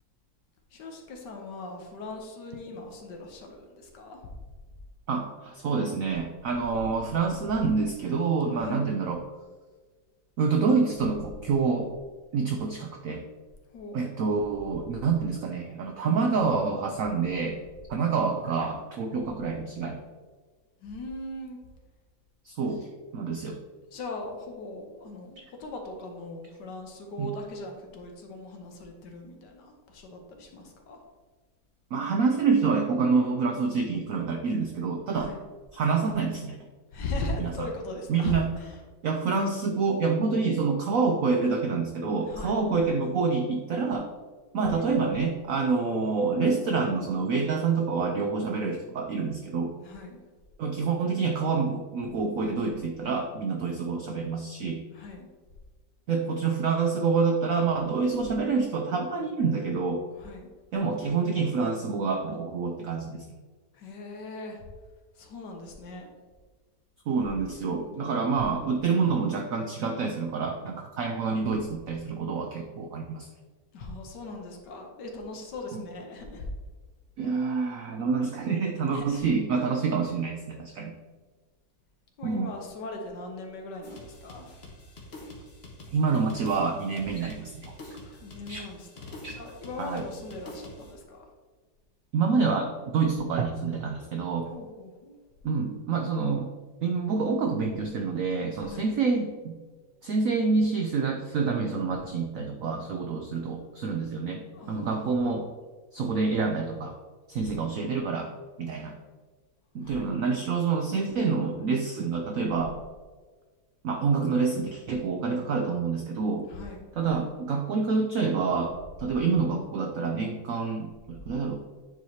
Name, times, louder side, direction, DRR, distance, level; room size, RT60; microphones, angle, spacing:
voice 1, 0.7-4.3 8.5-8.9 13.7-14.0 20.8-21.6 23.9-31.0 35.1-35.4 36.9-38.8 42.3-42.6 44.6-44.9 49.8-50.2 54.9-55.3 60.1-60.5 63.7-64.7 65.1-66.1 73.7-76.5 78.9-79.2 82.2-84.5 88.0-91.3 94.5-95.2 98.5-98.9 104.5-105.0 109.8-110.1 116.4-116.8, left 2 dB, 70° left, 3 dB, 1.5 m, -39 dB
voice 2, 5.1-9.2 10.4-11.9 12.3-13.2 13.9-17.6 17.9-20.0 22.4-22.9 23.1-23.6 27.2-27.3 31.9-35.3 35.7-36.6 37.4-37.7 38.1-38.5 39.0-44.1 44.5-49.7 50.6-54.8 56.1-60.0 60.7-63.4 67.1-73.3 75.7-75.8 77.2-80.9 82.2-82.5 85.9-88.0 88.5-88.6 89.2-89.3 89.8-90.0 92.1-94.5 95.4-96.5 96.8-99.6 100.0-105.5 105.9-106.9 107.3-108.3 108.6-109.0 109.7-112.8 113.8-116.5 117.0-121.6, right 4 dB, 85° right, 4 dB, 0.7 m, -27 dB
sound 1, 83.8-90.9, left 1 dB, 40° left, 1.2 m, -46 dB
9.2 x 4.7 x 2.8 m, 1.4 s
omnidirectional pair, 2.1 m